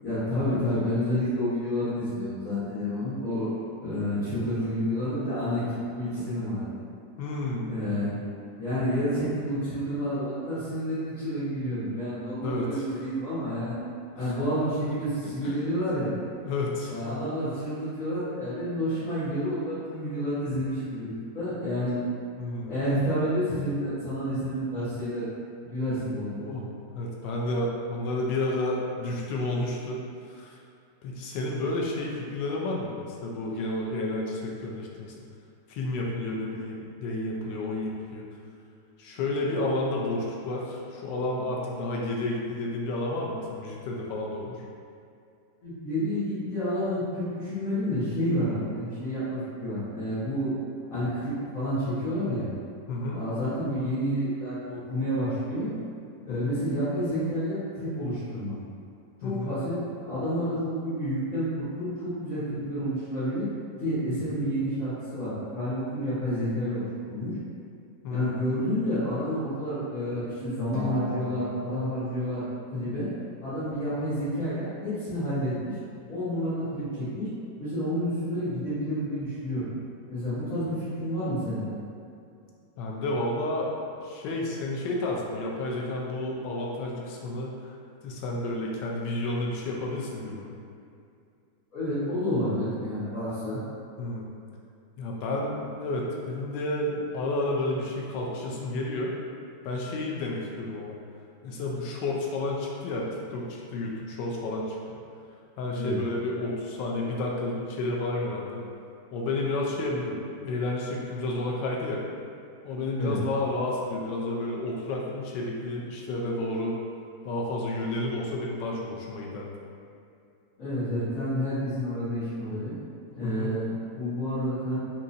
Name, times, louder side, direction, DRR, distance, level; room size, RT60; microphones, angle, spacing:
voice 1, 0.0-3.5 3.8-5.6 5.9-6.7 7.7-8.1 8.6-13.8 14.1-16.1 16.9-22.0 22.7-25.3 25.6-26.4 45.6-50.5 50.9-52.5 53.1-55.7 56.2-58.6 59.2-63.5 63.8-67.3 68.1-72.4 72.7-73.1 73.4-75.8 76.1-77.3 77.6-79.7 80.1-81.8 91.7-93.6 105.8-106.0 109.9-110.0 112.9-113.2 120.6-122.7 123.1-124.8, equal, 55° left, -16 dB, 1.6 m, -29 dB
voice 2, 7.2-7.7 12.4-13.1 14.2-14.3 15.4-15.6 16.4-16.9 22.4-22.8 26.4-26.7 26.9-30.0 30.3-30.6 31.0-35.2 35.7-38.2 39.0-44.6 52.9-53.2 56.3-56.6 59.2-59.5 68.0-68.4 80.6-80.8 82.8-83.7 84.0-87.7 88.0-90.5 94.0-94.3 95.0-99.1 99.6-101.0 101.4-105.0 105.6-108.6 109.1-112.0 112.6-116.8 117.2-119.5 123.2-123.5, left 2 dB, 85° left, -2 dB, 1.3 m, -31 dB
Acoustic guitar, 70.7-73.1, left 3 dB, 70° left, 0.6 m, -38 dB
4.0 x 2.8 x 2.5 m, 2.4 s
omnidirectional pair, 1.9 m